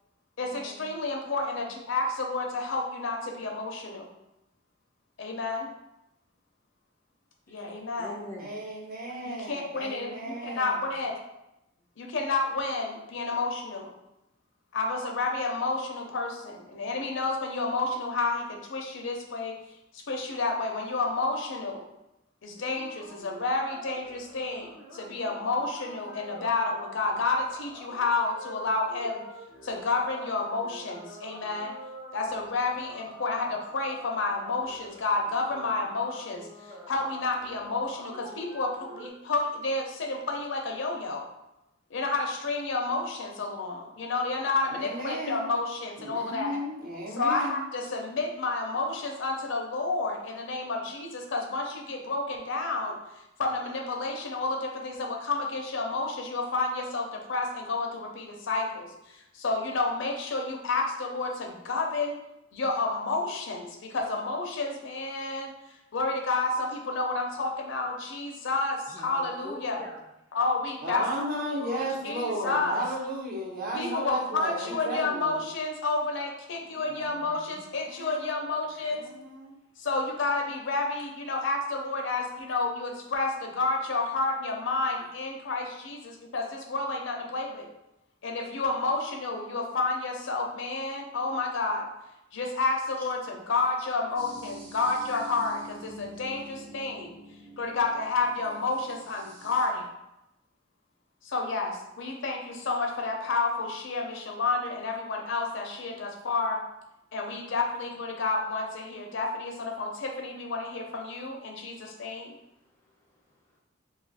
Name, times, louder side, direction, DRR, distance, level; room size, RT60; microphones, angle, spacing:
voice 1, 0.4-4.1 5.2-5.7 7.5-8.2 9.2-11.1 12.0-13.9 14.7-19.6 19.9-21.8 22.4-29.2 29.6-31.7 32.1-36.5 36.9-41.2 41.9-46.6 47.1-53.0 53.4-62.2 62.5-65.5 65.9-69.8 70.3-71.0 71.6-72.8 73.7-79.0 79.8-87.7 88.2-91.9 92.3-97.1 97.6-99.9 101.2-106.6 107.1-112.3, left 3 dB, 70° left, 2 dB, 0.6 m, -30 dB
voice 2, 7.5-8.6 68.9-70.0 71.8-72.6 76.9-77.7 93.0-93.1 111.7-113.6, left 1 dB, 10° left, -2 dB, 0.3 m, -47 dB
voice 3, 8.4-10.8 44.7-45.4 46.0-47.6 70.8-75.4 76.6-77.2 77.8-78.2 78.9-79.6, right 1 dB, 50° right, -5 dB, 0.9 m, -35 dB
sound 1, 22.5-39.1, equal, 20° right, 0.7 m, -47 dB
sound 2, 94.1-99.6, right 1 dB, 80° right, 1.0 m, -47 dB
2.6 x 2.4 x 4.0 m, 0.88 s
head